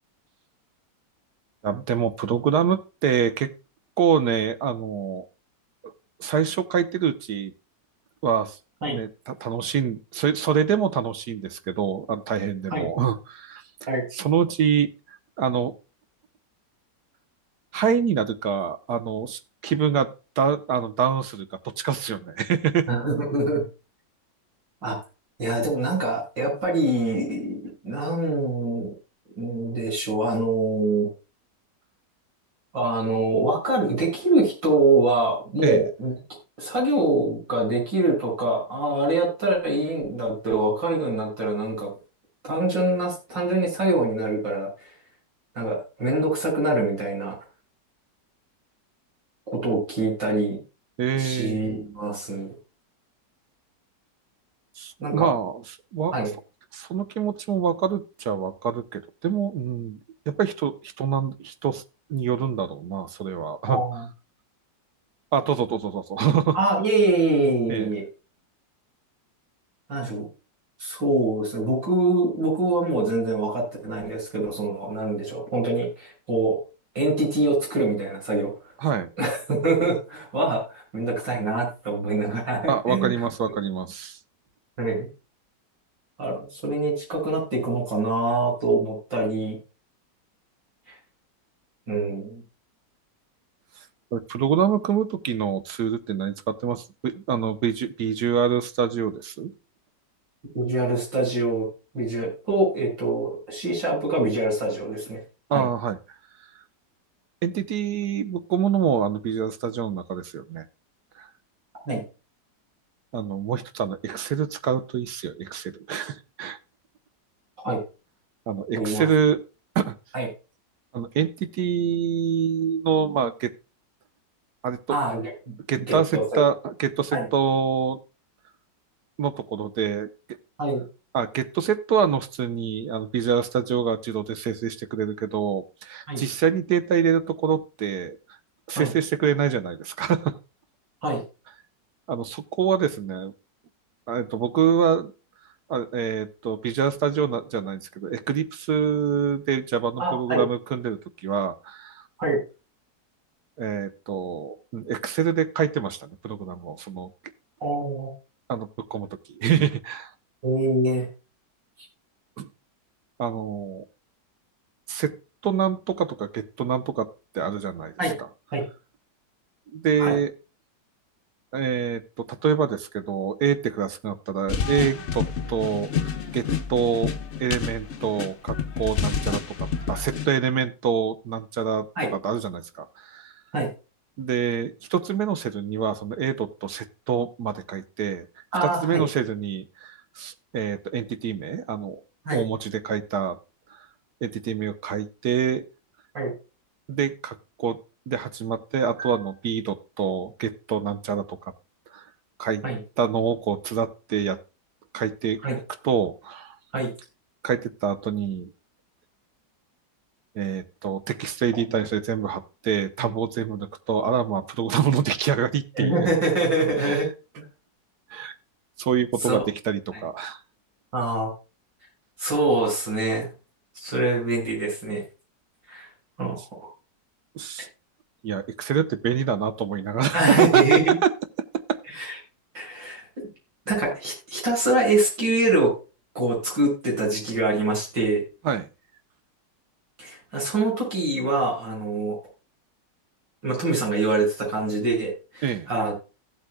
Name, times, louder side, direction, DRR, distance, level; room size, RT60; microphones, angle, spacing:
voice 1, 1.6-3.5 4.0-5.2 5.8-5.9 6.2-7.5 8.2-8.6 8.9-13.6 14.1-14.9 15.4-15.7 17.7-22.9 35.6-35.8 51.0-51.6 54.8-55.6 55.9-56.1 56.7-60.0 60.3-61.8 62.1-63.8 65.3-66.6 67.7-67.9 78.8-79.1 82.7-84.2 94.1-99.5 105.5-106.0 107.4-110.6 111.2-111.3 113.1-116.6 118.5-119.4 119.7-120.0 120.9-123.5 124.6-125.0 125.7-128.0 129.2-130.1 131.1-138.2 138.7-140.4 142.1-143.3 144.1-145.1 145.7-152.0 153.6-157.1 158.5-160.1 162.4-162.5 163.2-163.8 164.9-165.1 165.4-167.1 167.3-167.9 169.7-170.3 171.5-177.1 177.4-181.9 182.1-183.3 184.2-188.3 188.6-192.0 192.3-193.4 194.2-195.6 196.9-197.8 198.1-201.4 201.9-202.0 202.4-202.6 203.0-204.4 204.9-205.4 205.8-206.5 207.4-208.5 210.3-216.1 216.8-217.0 218.1-218.3 218.8-220.4 227.3-227.7 228.2-231.1 231.7-231.8 238.4-238.7 245.4-245.7, right 8 dB, 65° right, 12 dB, 1.4 m, -25 dB
voice 2, 22.9-23.6 24.8-25.0 25.4-28.9 29.4-31.1 32.7-36.1 36.6-41.9 42.4-44.9 45.5-47.4 49.5-50.6 51.1-52.5 55.0-55.3 56.1-56.3 63.7-64.1 66.5-68.1 69.9-70.3 70.8-76.6 77.0-78.5 79.2-83.3 84.8-85.1 86.2-89.6 91.9-92.4 100.5-101.7 101.9-105.2 105.5-105.7 111.9-112.0 117.6-117.8 118.7-119.1 120.1-120.3 124.9-126.4 127.1-127.3 130.6-130.8 136.1-136.2 138.8-138.9 141.0-141.2 150.0-150.4 152.2-152.4 157.6-158.1 160.4-161.1 168.0-168.1 168.5-168.6 170.0-170.2 182.0-182.1 183.5-183.7 188.5-189.0 192.3-192.4 196.1-196.3 202.6-202.8 205.4-205.6 206.7-206.9 211.7-211.8 213.0-213.1 215.7-217.1 217.4-217.5 219.2-219.4 219.9-220.0 220.9-221.3 222.2-223.3 223.8-225.0 225.7-225.9 226.2-226.7 230.1-231.0 231.9-232.2 232.5-233.0 233.7-235.7 236.2-238.2 240.0-242.2 243.4-245.9, right 2 dB, 90° right, -2 dB, 7.2 m, -24 dB
sound 1, 174.5-180.3, left 6 dB, 45° left, 1.1 m, -28 dB
16.0 x 8.1 x 2.2 m, 0.31 s
omnidirectional pair, 1.9 m